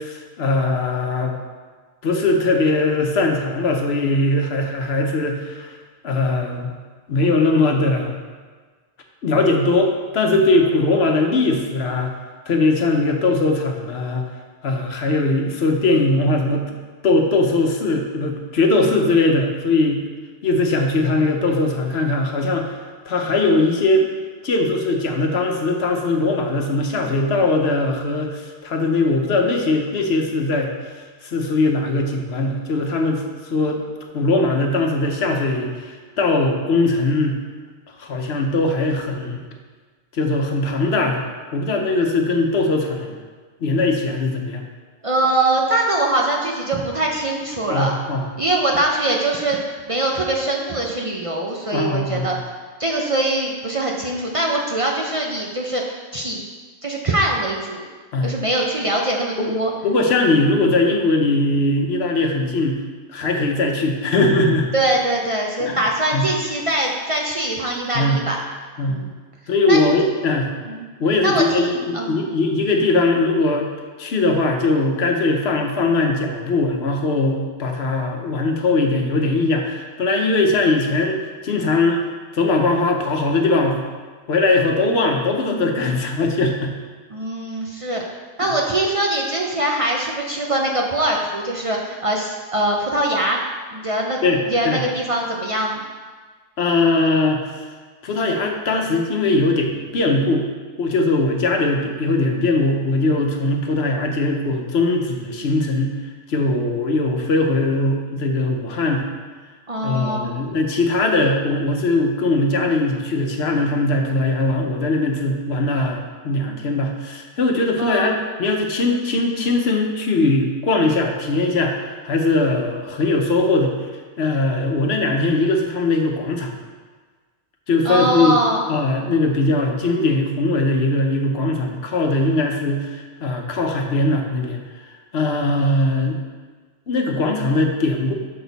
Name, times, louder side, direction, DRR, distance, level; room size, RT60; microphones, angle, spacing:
voice 1, 0.0-1.4 2.0-5.7 6.0-6.7 7.1-8.2 9.2-12.1 12.5-14.3 14.6-16.7 17.0-20.0 20.4-22.7 23.0-24.1 24.4-30.7 31.2-33.8 34.1-37.4 38.0-39.4 40.1-41.3 41.5-43.1 43.6-44.6 47.7-48.3 51.7-52.4 58.1-58.4 59.4-59.5 59.8-62.8 63.1-64.7 65.6-65.8 66.1-66.3 67.9-68.2 68.8-69.0 69.5-70.5 71.0-73.7 74.0-82.0 82.3-83.9 84.3-86.8 88.4-88.5 94.2-94.8 96.6-97.6 98.0-100.5 100.8-106.0 106.3-109.1 109.8-123.8 124.2-126.5 127.7-128.4 128.7-134.8 135.1-136.2 136.9-138.1, left 2 dB, 70° left, 3 dB, 1.0 m, -20 dB
voice 2, 45.0-47.9 48.4-49.6 49.9-52.5 52.8-56.4 56.8-57.8 58.2-59.7 64.7-68.4 68.9-69.1 69.7-69.9 70.6-70.9 71.2-72.2 87.1-88.0 88.4-93.4 93.7-94.2 94.5-95.8 109.7-110.3 117.8-118.2 127.8-128.6, right 1 dB, 40° right, -1 dB, 0.6 m, -22 dB
6.5 x 6.1 x 4.0 m, 1.4 s
omnidirectional pair, 1.1 m